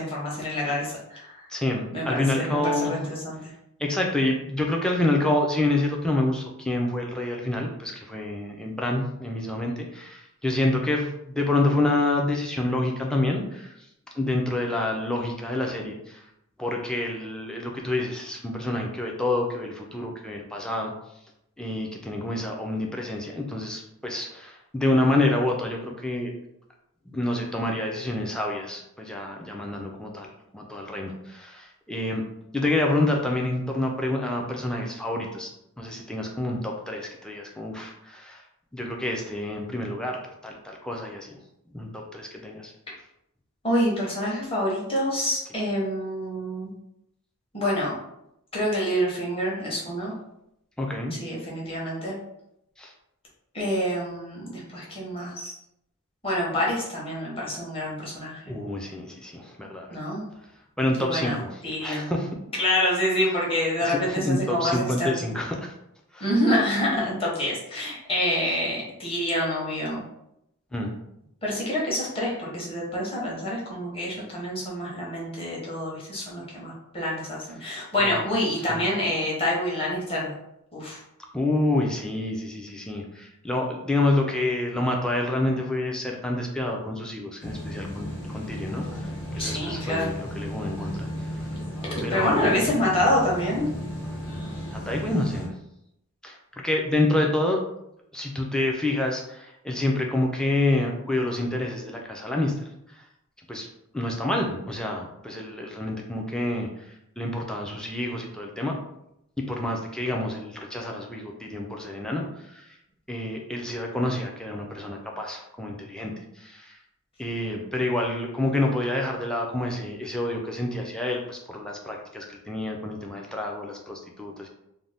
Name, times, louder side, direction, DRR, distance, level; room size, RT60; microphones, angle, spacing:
voice 1, 0.0-1.5 1.9-3.5 43.6-46.7 47.5-47.9 48.5-50.1 51.2-52.2 53.5-55.5 56.2-58.5 59.9-60.2 61.0-61.4 61.6-62.1 62.6-65.2 66.2-70.0 71.4-80.3 80.7-81.0 89.3-90.1 92.1-93.7, left 1 dB, 25° left, -4 dB, 0.9 m, -27 dB
voice 2, 1.5-2.9 3.8-13.8 14.1-16.2 16.6-20.9 21.6-26.3 27.1-32.2 32.5-35.5 35.8-38.4 38.7-41.4 41.7-42.7 50.8-51.1 52.8-52.9 58.5-60.0 60.8-61.5 61.8-62.3 63.8-65.7 66.1-66.3 70.7-70.9 78.0-78.3 78.7-78.8 81.3-89.1 89.4-91.1 92.0-92.6 94.7-95.5 96.2-97.6 98.1-102.5 103.5-103.7 103.9-106.7 107.2-108.8 109.4-112.7 113.1-116.1 116.4-116.8 117.2-124.5, left 1 dB, 5° left, 0 dB, 0.3 m, -28 dB
sound 1, 87.4-95.5, equal, 85° left, 1.1 m, -34 dB
2.5 x 2.1 x 3.3 m, 0.80 s
head